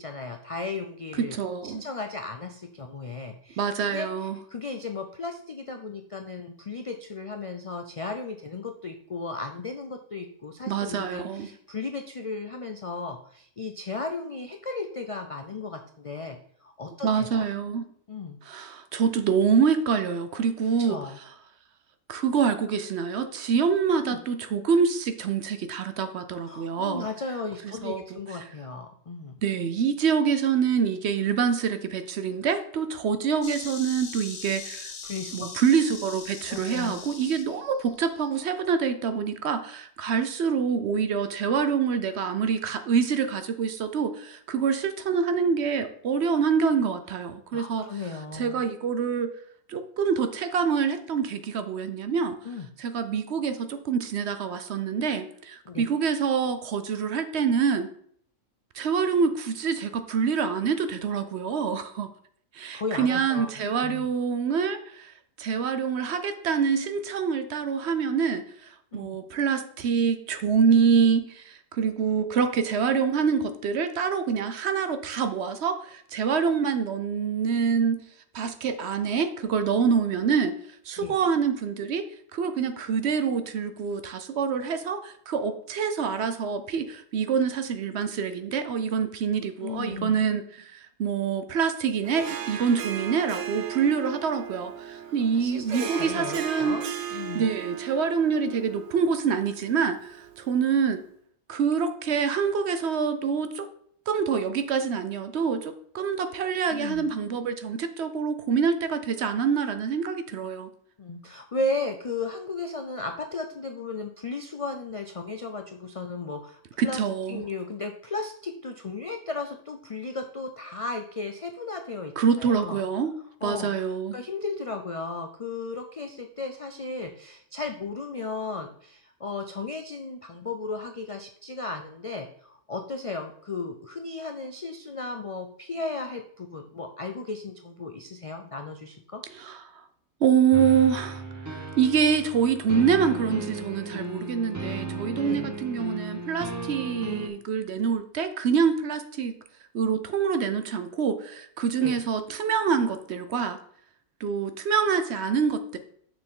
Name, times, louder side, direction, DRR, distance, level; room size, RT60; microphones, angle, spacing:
voice 1, 0.0-1.4 1.6-17.4 18.1-18.4 20.9-21.2 24.0-24.2 26.5-29.4 35.0-35.5 36.5-36.9 47.5-48.6 52.4-52.7 55.7-55.9 62.7-64.1 68.9-69.1 81.0-81.2 89.6-90.2 95.0-96.8 97.1-97.5 106.7-107.1 111.0-117.0 117.3-122.1 122.4-122.8 123.4-139.2 145.2-145.5 151.8-152.0, left 3 dB, 60° left, 5 dB, 0.3 m, -35 dB
voice 2, 1.2-1.8 3.6-4.4 10.7-11.5 17.0-17.8 18.4-21.0 22.1-27.1 27.8-28.0 29.4-34.9 35.3-47.9 48.3-49.3 49.7-52.4 52.8-57.9 58.7-62.1 62.5-65.1 65.4-78.1 78.3-80.5 80.9-96.8 97.3-101.0 101.5-103.7 104.1-110.7 116.8-117.4 122.2-123.1 123.4-124.2 139.3-139.6 140.2-149.4 149.7-153.6 154.2-155.8, right 6 dB, 60° right, 10 dB, 0.8 m, -26 dB
Insect, 33.4-38.4, left 5 dB, 85° left, 1.4 m, -41 dB
Harp, 92.0-100.7, right 9 dB, 80° right, 1.1 m, -36 dB
sound 1, 140.5-147.3, right 2 dB, 15° right, 0.7 m, -35 dB
6.6 x 6.0 x 3.7 m, 0.62 s
omnidirectional pair, 1.4 m